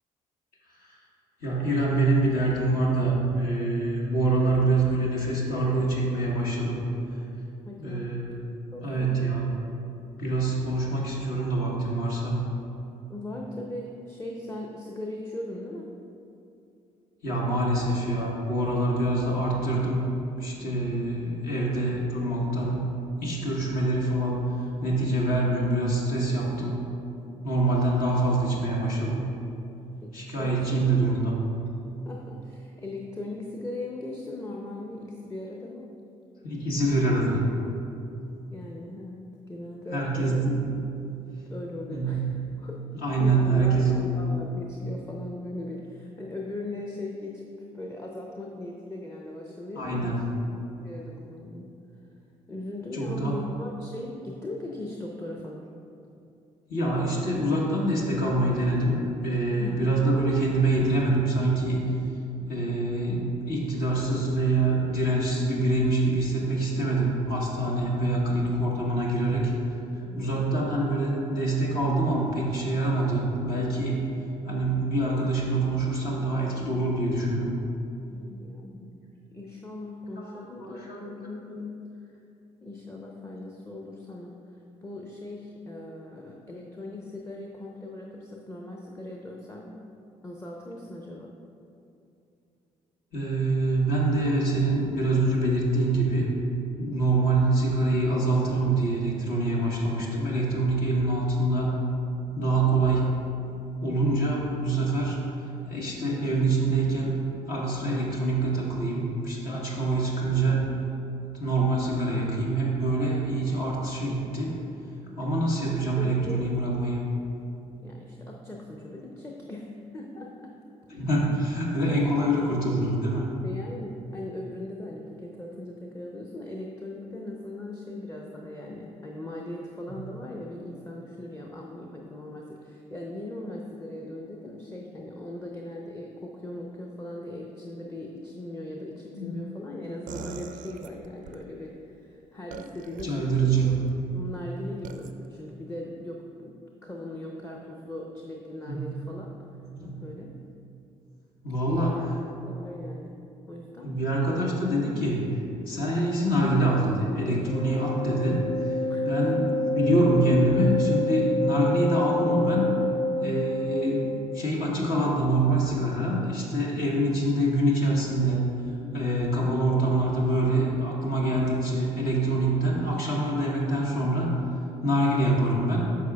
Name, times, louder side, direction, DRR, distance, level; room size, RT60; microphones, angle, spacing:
voice 1, 1.4-6.8 7.8-8.3 8.8-9.5 10.2-12.5 17.2-20.1 20.4-23.0 23.2-24.4 24.8-26.8 27.4-29.3 30.1-31.4 36.4-37.4 39.9-40.7 41.9-42.4 43.0-44.0 49.7-50.2 52.9-53.4 56.7-61.9 62.5-69.5 70.1-74.0 74.4-77.6 80.2-81.2 93.1-96.3 96.8-101.7 102.3-103.2 103.8-105.2 105.7-107.2 107.5-110.7 111.3-114.6 115.2-117.0 120.9-123.3 129.9-130.0 139.1-139.4 143.0-143.8 148.7-149.0 149.6-150.1 151.4-152.0 153.8-155.4 155.7-158.8 159.0-162.7 163.2-168.5 168.9-174.3 174.8-175.9, right 2 dB, 55° left, -4 dB, 1.3 m, -25 dB
voice 2, 7.7-8.1 8.7-9.1 13.1-15.9 30.0-30.8 32.1-35.8 38.5-40.4 41.5-42.8 43.2-47.5 47.7-50.3 50.8-51.7 52.5-55.7 59.6-59.9 70.0-70.5 78.1-78.9 79.3-81.7 82.1-82.2 82.6-89.7 90.2-91.3 113.3-113.4 115.0-115.2 115.7-116.5 117.8-120.5 122.2-122.3 123.4-143.4 143.6-149.3 150.0-150.3 151.7-152.1 152.5-153.1 153.5-153.9 158.9-159.5, left 1 dB, 15° left, -1 dB, 0.7 m, -39 dB
sound 1, 140.1-141.4 142.5-143.0 143.6-144.0 144.8-145.1, right 7 dB, 45° right, 0.4 m, -41 dB
Wind instrument woodwind instrument, 157.4-164.4, left 1 dB, 30° left, 1.3 m, -28 dB
9.1 x 6.1 x 2.4 m, 2.7 s
figure-of-eight pair, 45°, 18 cm